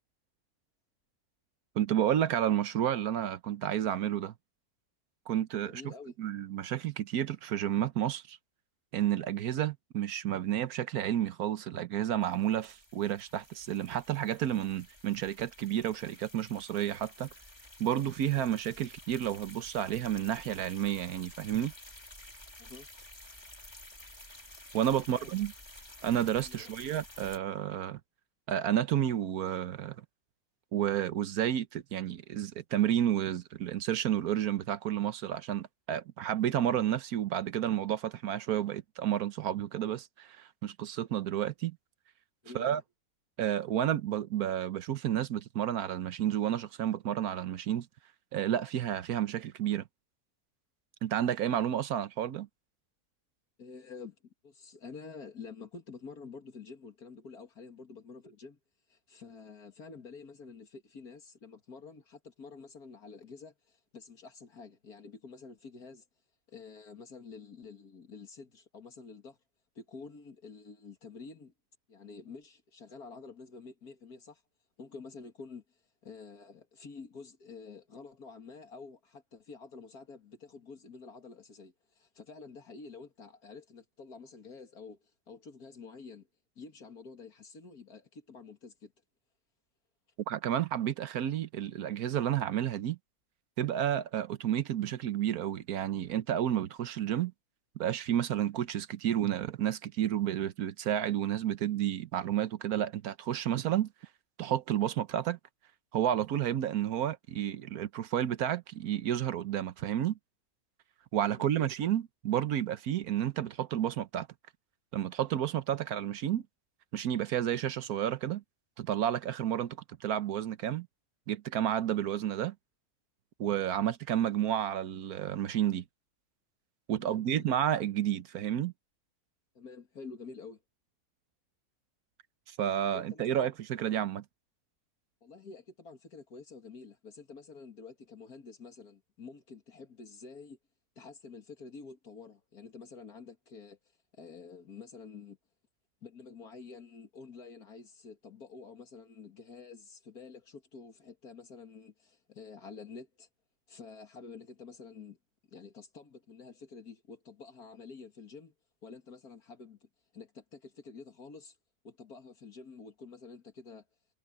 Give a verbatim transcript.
كنت بقول لك على المشروع اللي انا كنت عايز اعمله ده. كنت جميل شفت قوي. مشاكل كتير في جيمات مصر، ان الاجهزه مش مبنيه بشكل علمي خالص. الاجهزه معموله في ورش تحت السلم، حتى الحاجات اللي من من شركات كبيره وشركات مش مصريه حتى برضو فيها مشاكل كتير لو هتبص عليها من الناحيه العلميه، يعني فاهمني. مهم. وانا بتمرن انا درست شويه اناتومي و- وازاي ت- يعني إز- التمرين والانسرشن والاوريجن بتاع كل مصل، عشان أ- حبيت امرن نفسي، وبعد كده الموضوع فتح معايا شويه وبقيت امرن صحابي وكده، بس مش قصتنا دلوقتي. ف جميل قوي. آه، وانا ب- ب- بشوف الناس بتتمرن على الماشينز، وانا شخصيا بتمرن على الماشينز. آه، لا، فيها فيها مشاكل كبيره. انت عندك اي معلومه اصلا عن الحوار ده؟ آه، بص انا لما كنت بتمرن برضو في الجيم والكلام ده كله او حاليا برضو بتمرن في الجيم. ففعلا بلاقي مثلا ان في, في ناس لما بتمرن حتى بتمرن مثلا على الاجهزه، بس مش احسن حاجه. يعني بيكون مثلا في جهاز آه، مثلا لل- لل- للصدر او مثلا للظهر، بيكون التمرين يعني مش شغال على العضله بنسبه مية في المية صح. ممكن مثلا يكون آه، في جزء آه، غلط نوعا ما، او حتى في عضله مساعده بتاخد جزء من العضله الاساسيه. ففعلا ده حقيقي، لو انت عرفت انك تطلع مثلا جهاز او او تشوف جهاز معين يمشي على الموضوع ده يحسنه، يبقى اكيد طبعا ممتاز جدا. وكمان حبيت اخلي ال- الاجهزه اللي انا هعملها دي تبقى اوتوميتد بشكل كبير قوي. يعني انت اول ما بتخش الجيم بقاش في مثلا كوتشز كتير وناس كتير ب- بت- بتساعد وناس بتدي معلومات وكده. لا، انت هتخش مثلا تحط البصمة بتاعتك، هو على طول هيبدأ ان هو ي... البروفايل بتاعك ي... يظهر قدامك، فاهمني. وعلى كل اوكي. ماشين برضو يبقى فيه ان انت بتحط البصمة بتاعتك. لما تحط البصمة بتاعتك على الماشين، الماشين يبقى فيها زي شاشة صغيرة كده، تطلع لك اخر مرة انت كنت بتلعب بوزن كام، جبت كام عدة بالوزن ده، وعملت كام مجموعة على ال- الماشين دي، تمام وتابديت مع الجديد، فاهمني. تمام، حلو جميل قوي. طب انت فانت ايه مثلا، رأيك في الفكرة دي عامة؟ والله هي اكيد طبعا فكره كويسه وجميله، بس انت مثلا دلوقتي كمهندس مثلا ممكن تحب ازاي تحسن من الفكره دي وتطورها؟ يعني انت مثلا عندك آه، آه، مثلا برنامج معين اونلاين عايز تطبقه، او مثلا جهاز في بالك شفته في حتة مثلا آه، على النت، فحابب انك انت مثلا يعني تستنبط منها الفكرة دي وتطبقها عمليا في الجيم، ولا انت مثلا حابب انك تبتكر فكرة جديدة خالص وتطبقها في الجيم وتكون مثلا انت كده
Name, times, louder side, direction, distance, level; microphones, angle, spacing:
voice 1, 1.7-4.3 5.3-5.9 6.2-8.4 8.9-17.3 17.8-21.7 24.7-25.5 26.0-28.0 28.5-30.0 30.7-41.8 42.5-42.8 43.4-47.9 48.3-49.9 51.0-52.5 90.3-93.0 93.6-97.3 97.8-103.9 104.4-105.4 105.9-110.2 111.1-114.3 114.9-116.4 116.9-118.4 118.8-120.9 121.3-122.5 123.4-125.8 126.9-128.7 132.5-134.2, right 11 dB, 85° right, 1.3 m, -31 dB
voice 2, 5.6-6.2 18.4-18.5 22.6-22.9 24.9-25.4 26.4-26.8 42.4-42.8 53.6-54.2 54.4-58.6 58.9-66.0 66.5-69.4 69.8-71.5 71.9-74.4 74.8-75.6 76.0-85.0 85.3-86.3 86.6-88.9 111.3-111.7 126.9-127.5 129.5-130.6 132.9-133.5 135.2-140.6 141.0-143.8 144.1-145.4 146.0-153.3 153.7-155.2 155.5-158.5 158.8-159.9 160.1-161.5 161.8-163.8, left 4 dB, 80° left, 2.8 m, -49 dB
sound 1, 12.2-27.4, left 1 dB, 15° left, 2.9 m, -52 dB
omnidirectional pair, 1.6 m